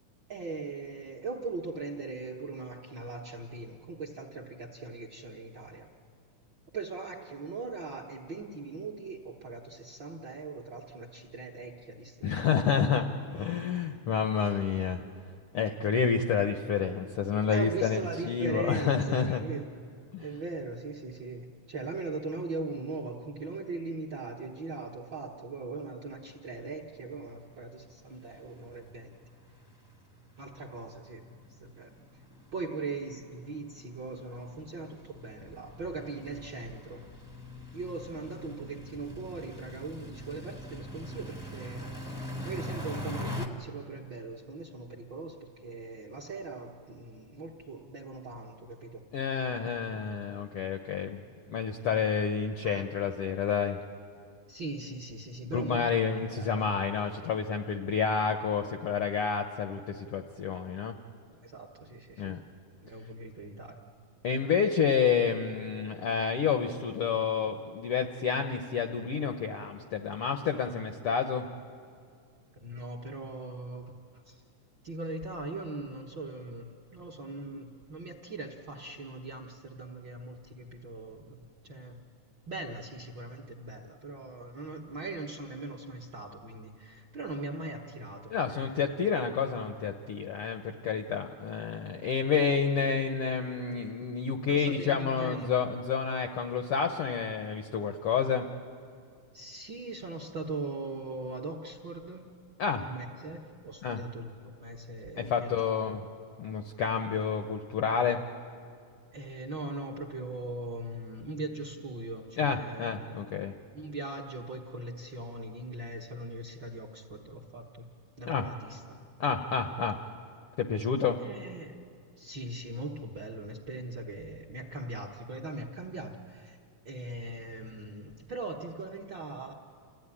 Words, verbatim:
E, e ho voluto prendere pure una macchina là a Ciampino con queste altre applicazioni che ci sono in Italia. Ho preso la macchina un'ora e venti minuti, ho pagato sessanta euro, tra l'altro una C tre vecchia di ste anni. Mamma mia. Ecco, lì hai visto la differenza, se non l'hai Eh, ho vista visto nel la cibo. differenza, capito? È vero, sì, sì, sì. Cioè, là mi hanno dato un Audi A uno nuovo con chilometri illimitati, ho girato, ho fatto, poi poi mi hanno dato una C tre vecchia, poi mi hanno pagato sessanta euro, un'ora e venti. Altra cosa, sì, questo è vero. Poi pure i servizi, cosa, no? Funziona tutto bene là, però capì, nel centro. Io sono andato un pochettino fuori, Praga undici, quelle parti te le sconsiglio perché magari sempre un po' di servizio proprio è bello, secondo me sono pericolosi perché la sera mh, molto bevono tanto, capito? Eh, eh, ok, ok. Meglio stare in centro la sera, dai. Sì, sì, sì, sì, sì, però Bru- molto Magari non si sa bevono. mai, no? Ci trovi sempre il briaco, sei con la ragazza, brutte situazioni, no? Esatto, sì, sì, sì. Eh. Dobbiamo un pochino evitare. E invece mh, eh, io ho vissuto diversi anni sia a Dublino che a Amsterdam. Amsterdam sei mai stato? No, però ti dico la verità, io non so, non lo so, non, non mi attira il fascino di Amsterdam che a molti, capito, cioè, bella, sì, sicuramente è bella, però non ho- magari non ci sono nemmeno mai stato, quindi, però non mi ha mai attirato. No, se non ti attira una cosa non ti attira, eh, per carità. Eh, e inve- in, in, ehm, in U K, Ma so dei, diciamo, dipende. zo- zona ecco, anglosassone, hai visto qualcosa? Sì, sono stato ad Oxford un Ah, mese, ho ah, studiato un hai mese viaggiando. fatto uno scambio culturale? Eh, no, no, proprio mm, un viaggio studio, Ah, cioè ah, ok. un viaggio poi con lezioni di inglese all'Università di Oxford l'ho fatto da Ah, privatista. ah, ah, ah. Ti è piaciuto? Eh, sì, sì, molto bello, un'esperienza che mi ha cambiato, di qualità mi ha cambiato. Ehm, però ti dico la verità,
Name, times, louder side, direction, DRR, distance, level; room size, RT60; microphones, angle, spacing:
voice 1, 0.3-5.9 6.7-12.7 14.4-14.6 17.5-19.6 20.2-29.2 30.4-31.2 31.6-31.9 32.5-37.1 37.7-42.2 42.4-49.0 52.6-52.8 54.5-55.8 56.2-56.6 61.4-62.4 62.8-63.8 72.6-73.9 74.3-74.4 74.8-82.0 82.5-88.9 94.5-95.7 99.3-102.3 102.8-105.6 105.9-106.0 109.1-113.2 113.7-117.9 118.2-119.0 121.2-121.8 122.2-126.6 126.8-129.5, right 3 dB, 55° right, 0 dB, 1.3 m, -40 dB
voice 2, 12.2-13.0 13.3-15.0 15.5-19.4 20.1-20.2 49.1-51.2 51.5-53.8 55.5-61.0 62.2-62.4 64.2-71.4 88.3-98.5 102.6-102.8 103.8-104.0 105.1-106.0 106.4-108.2 112.4-113.5 118.3-118.5 119.2-120.0 120.6-121.2, left 6 dB, 75° left, 6 dB, 1.3 m, -29 dB
sound 1, 26.3-26.4 26.7-26.9 27.3-27.4 27.6-43.5, equal, 20° left, 0.5 m, -43 dB
29.0 x 15.0 x 9.9 m, 2.3 s
omnidirectional pair, 3.6 m